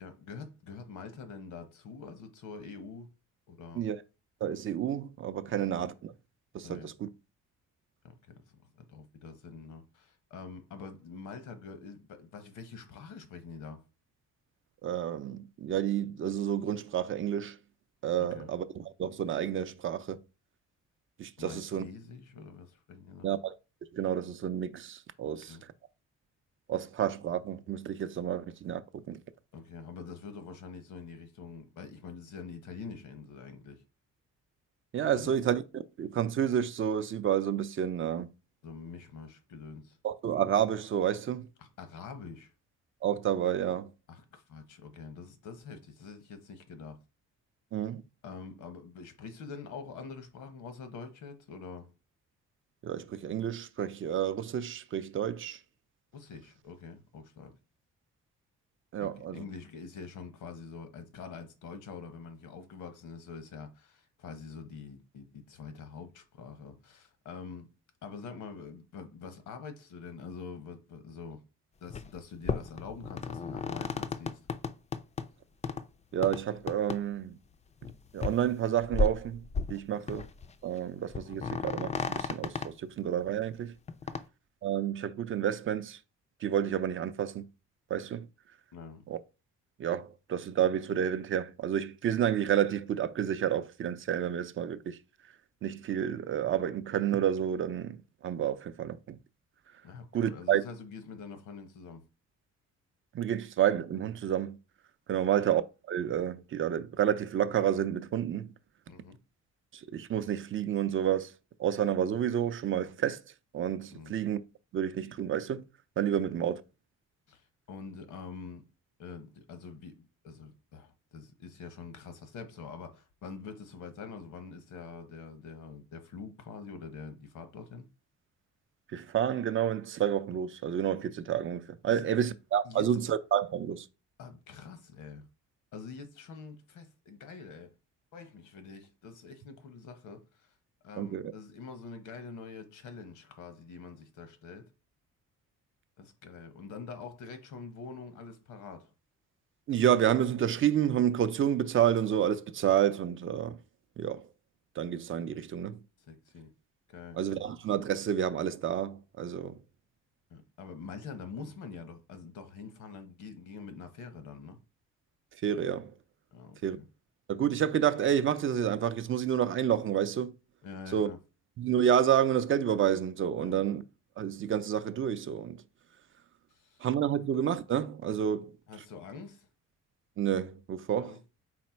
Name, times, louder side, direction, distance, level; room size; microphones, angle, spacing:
voice 1, 0.0-3.1 3.5-3.9 5.6-5.7 6.6-6.9 8.0-8.1 8.9-13.8 18.2-18.5 21.4-23.3 25.3-25.6 29.5-33.8 35.0-35.4 38.6-40.0 41.6-42.5 44.1-47.0 48.2-51.9 56.1-57.6 59.0-67.7 68.0-71.4 71.8-74.4 84.1-84.2 88.7-89.0 99.8-102.1 105.1-105.4 108.9-109.2 113.9-114.2 117.3-117.4 117.7-118.6 119.0-127.9 131.9-132.3 132.6-132.9 134.2-135.2 135.7-137.7 138.1-140.5 140.8-144.7 146.0-148.9 156.1-156.5 156.9-157.2 160.3-164.6 166.3-166.8 170.6-171.2 173.4-173.6 176.5-176.9 178.7-179.5 180.9-181.2, left 5 dB, 75° left, 0.9 m, -45 dB
voice 2, 4.4-6.1 6.5-7.1 14.8-17.6 18.0-20.2 21.2-21.9 23.2-23.6 23.9-25.6 26.7-29.2 34.9-38.3 40.0-41.5 43.0-43.9 47.7-48.0 52.8-55.6 58.9-59.4 76.1-77.4 78.1-79.4 79.7-80.3 80.6-83.7 84.6-86.0 86.4-87.5 87.9-88.3 89.1-89.2 89.8-95.0 95.6-99.2 100.1-100.6 103.1-104.6 105.1-105.6 105.9-108.5 109.7-111.3 111.6-113.2 113.5-114.4 114.7-115.6 116.0-116.6 128.9-133.9 141.0-141.3 149.7-153.6 154.0-154.3 154.8-155.8 157.2-159.6 165.4-165.9 166.6-166.8 167.3-170.3 170.9-171.1 171.6-173.8 174.2-175.6 176.8-178.5 180.2-181.2, right 10 dB, 45° right, 0.4 m, -29 dB
sound 1, 71.9-72.1 72.4-75.3 75.6-75.8 76.2-76.4 76.7-77.0 77.3-77.4 77.8-77.9 78.2-78.5 78.8-79.8 80.1-80.5 80.8-80.9 81.1-82.7 83.9-84.2, left 4 dB, 25° left, 0.3 m, -33 dB
4.2 x 2.1 x 4.3 m
cardioid pair, 90°, 30 cm